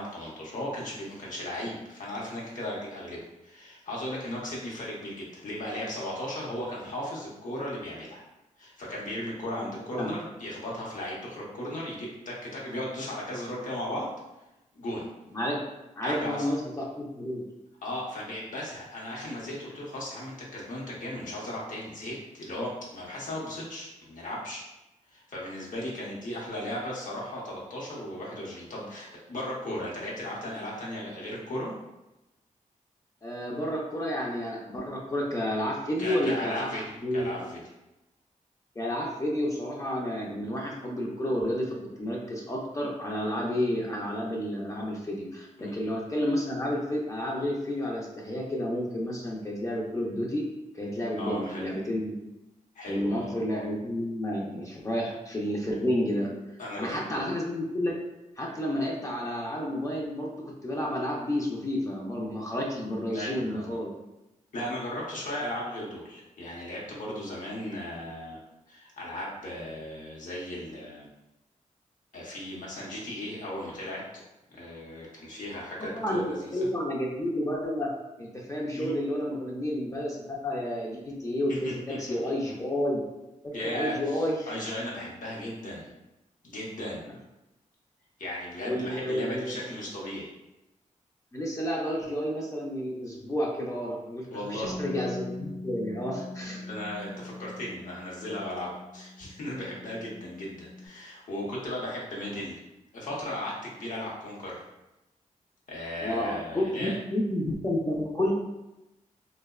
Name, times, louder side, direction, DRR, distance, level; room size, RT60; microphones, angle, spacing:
voice 1, 0.0-8.2 8.6-14.1 14.7-15.1 16.0-16.6 17.8-24.6 25.1-31.7 36.0-37.6 45.6-45.7 51.2-51.7 52.7-53.3 56.6-57.2 63.1-63.7 64.5-68.4 68.7-71.1 72.1-74.2 74.5-76.7 78.7-78.9 81.5-82.1 82.4-82.5 83.5-85.9 86.4-87.1 88.2-90.3 94.3-94.7 96.5-102.6 102.9-104.6 105.7-106.9, left 1 dB, 75° left, -4 dB, 0.8 m, -36 dB
voice 2, 16.0-17.5 33.2-37.3 38.8-50.4 50.7-52.2 52.9-56.3 56.8-57.9 58.4-63.9 75.9-83.0 83.4-84.5 88.6-89.5 91.3-96.6 106.0-108.3, left 1 dB, 25° left, -2 dB, 0.4 m, -31 dB
Bass guitar, 94.6-100.9, left 2 dB, 90° right, 0.4 m, -42 dB
2.7 x 2.0 x 2.3 m, 0.96 s
wide cardioid pair, 85°, 14 cm